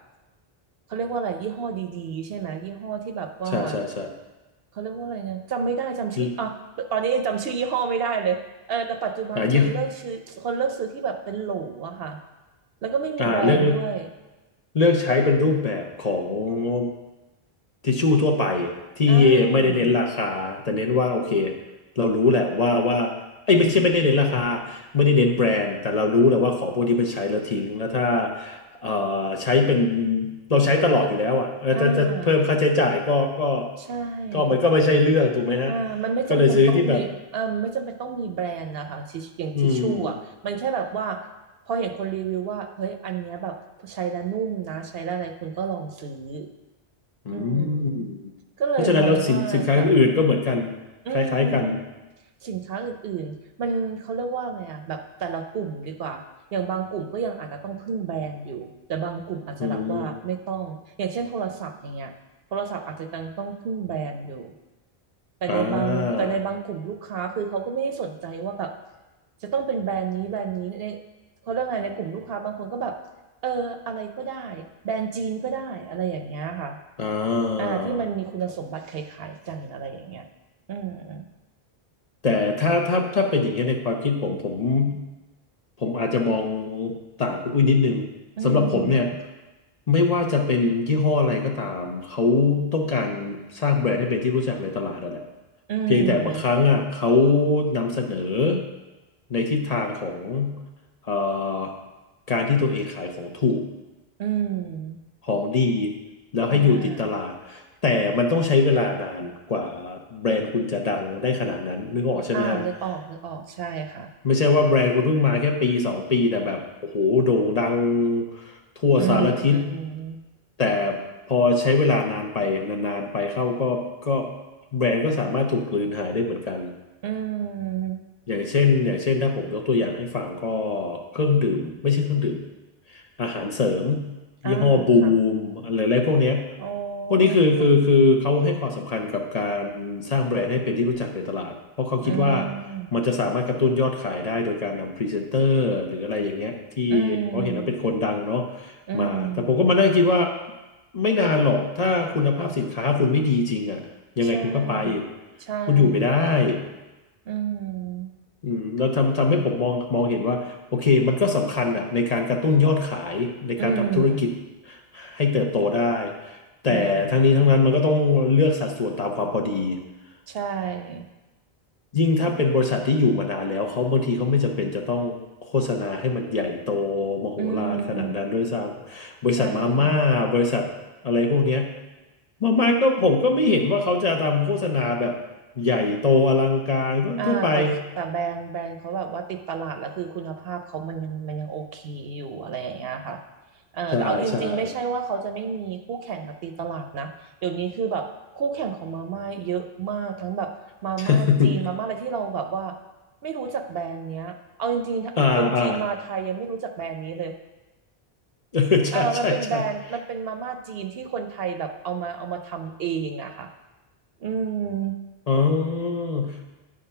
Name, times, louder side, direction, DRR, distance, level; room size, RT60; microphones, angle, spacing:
voice 1, 0.9-3.8 4.7-8.4 8.7-12.2 12.8-14.1 19.1-19.9 31.7-32.3 33.8-34.6 35.7-40.2 40.4-41.2 41.7-46.5 47.3-48.1 48.6-49.9 51.0-51.8 52.4-56.2 56.5-62.1 62.5-64.5 65.4-68.7 69.4-71.0 71.5-73.0 73.4-76.8 77.6-80.2 80.7-81.2 88.4-89.1 95.7-96.5 104.2-105.0 106.5-107.1 112.3-114.1 119.0-120.2 127.0-128.0 134.4-135.1 136.6-137.7 142.0-143.0 146.9-147.7 148.9-149.6 154.2-155.0 155.4-156.1 157.3-158.1 163.6-164.3 166.7-167.2 170.3-171.1 177.4-178.1 179.4-180.0 187.2-187.7 188.0-193.2 193.7-197.1 197.4-198.1 198.3-200.5 200.8-202.7 203.2-207.3 208.9-213.5 214.2-214.9, right 6 dB, 70° right, 6 dB, 0.9 m, -29 dB
voice 2, 3.5-4.1 6.2-6.3 9.4-9.8 13.2-13.8 14.7-16.9 17.8-21.5 22.0-23.1 23.5-33.7 34.3-35.7 36.3-37.1 39.5-40.2 47.3-48.2 48.8-50.7 51.1-51.7 59.6-60.1 65.5-66.3 77.0-78.0 82.2-85.0 85.8-88.1 88.4-89.1 89.9-95.2 95.9-98.6 99.3-100.6 101.1-101.7 102.3-103.6 105.2-105.9 106.3-112.6 114.2-118.4 118.8-119.7 120.6-121.0 121.3-124.3 124.7-126.7 128.3-132.4 133.2-134.1 134.4-136.5 137.1-142.5 142.9-150.3 150.9-153.8 154.2-155.0 155.7-156.6 158.4-164.3 164.7-166.4 166.6-169.8 171.9-175.2 175.5-180.7 181.0-181.8 182.4-185.2 185.6-187.8 193.9-194.7 201.0-201.7 205.2-205.8 208.5-209.6 215.3-216.4, left 4 dB, 40° left, 3 dB, 0.8 m, -22 dB
9.7 x 3.8 x 5.5 m, 1.1 s
omnidirectional pair, 1.0 m